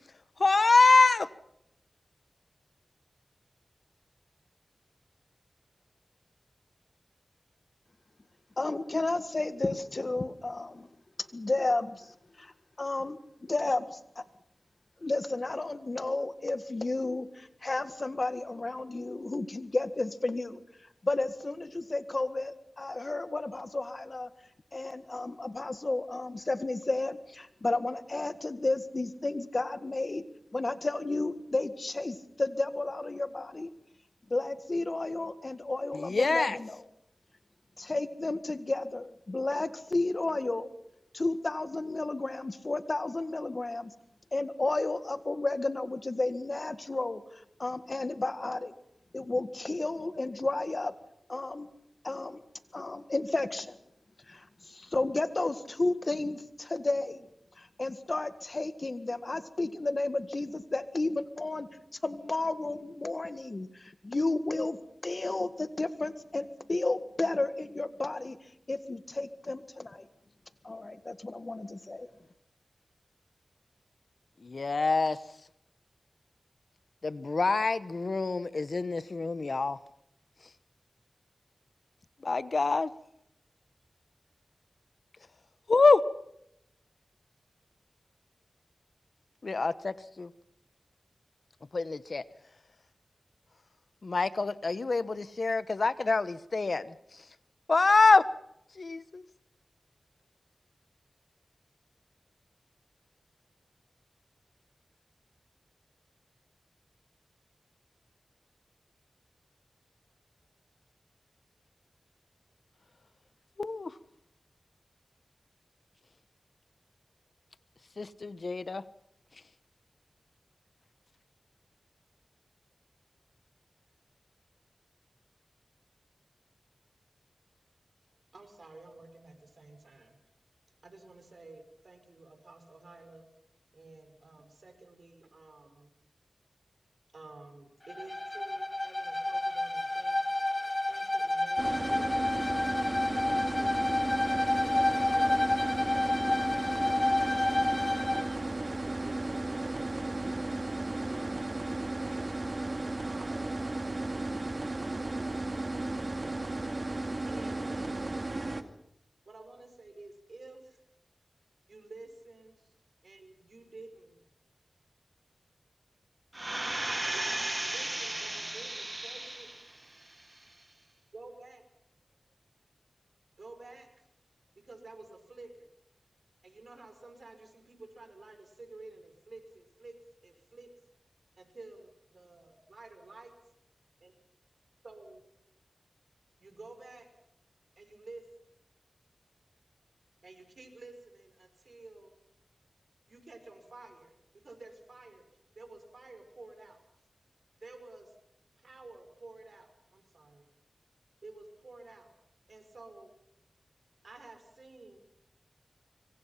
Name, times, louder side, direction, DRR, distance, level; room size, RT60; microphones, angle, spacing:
voice 1, 0.4-1.3 35.9-36.6 74.4-75.2 77.0-79.8 82.2-82.9 85.7-86.0 89.4-90.3 91.7-92.2 94.0-96.9 97.7-98.2 98.8-99.2 113.6-113.9 118.0-118.8, left 3 dB, 65° left, 15 dB, 1.0 m, -25 dB
voice 2, 8.6-10.9 11.3-12.5 12.8-14.2 15.0-20.6 21.0-24.3 24.7-30.2 30.5-33.7 34.3-36.8 37.8-40.7 41.1-43.9 44.3-48.7 49.1-50.9 51.3-51.7 52.0-52.4 52.7-53.8 54.3-57.3 57.6-61.7 62.0-64.8 65.0-68.4 68.7-70.1 70.6-72.1, left 2 dB, 50° left, 11 dB, 1.8 m, -32 dB
voice 3, 128.3-130.2 130.8-133.3 133.7-135.9 137.1-140.2 140.9-143.8 144.4-144.6 145.2-147.5 148.0-151.5 152.0-152.6 153.0-153.5 157.3-158.2 159.3-160.8 161.7-162.8 163.0-164.2 166.8-169.5 171.1-171.7 173.4-174.1 174.6-175.7 176.4-179.9 180.2-180.7 181.4-183.3 184.0-184.1 184.8-185.2 186.4-187.1 187.8-188.5 190.2-192.1 193.1-195.2 195.6-196.8 197.6-198.1 198.6-200.5 201.2-202.1 202.5-203.1 204.0-205.0, right 2 dB, 70° right, 6 dB, 5.7 m, -51 dB
Bowed string instrument, 137.8-148.3, left 1 dB, 30° left, 1.3 m, -29 dB
sound 1, 141.6-158.6, right 2 dB, 45° right, 2.3 m, -34 dB
sound 2, 166.3-169.7 170.2-170.3, right 1 dB, 30° right, 1.4 m, -35 dB
25.0 x 25.0 x 5.8 m, 0.78 s
cardioid pair, 45°, 0 cm